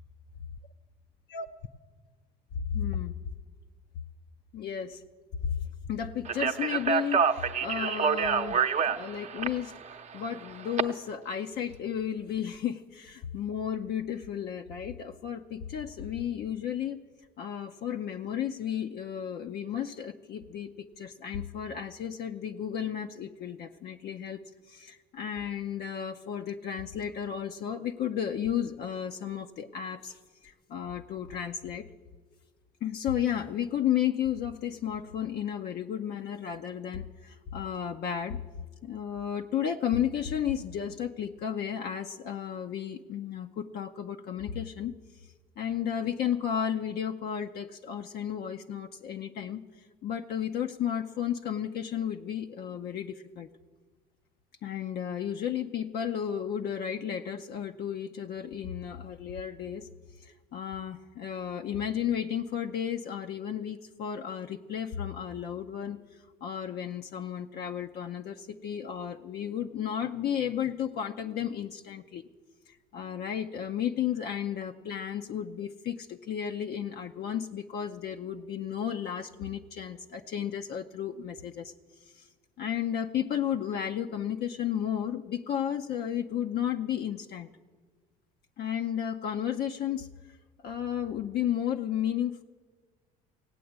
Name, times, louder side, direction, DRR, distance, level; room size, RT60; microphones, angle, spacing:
voice 1, 2.7-3.2 4.5-5.0 5.4-5.6 5.9-8.6 8.9-9.7 10.1-17.0 17.4-31.8 32.8-38.4 38.8-44.9 45.6-49.6 50.0-53.5 54.6-59.9 60.2-66.0 66.4-72.2 72.9-81.7 82.1-82.3 82.6-87.5 88.6-90.1 90.6-92.4, left 9 dB, 55° left, 4 dB, 0.6 m, -33 dB
Speech, 6.3-10.8, right 6 dB, 35° right, 0.8 m, -27 dB
17.0 x 8.5 x 8.0 m, 1.5 s
supercardioid pair, 75°, 19 cm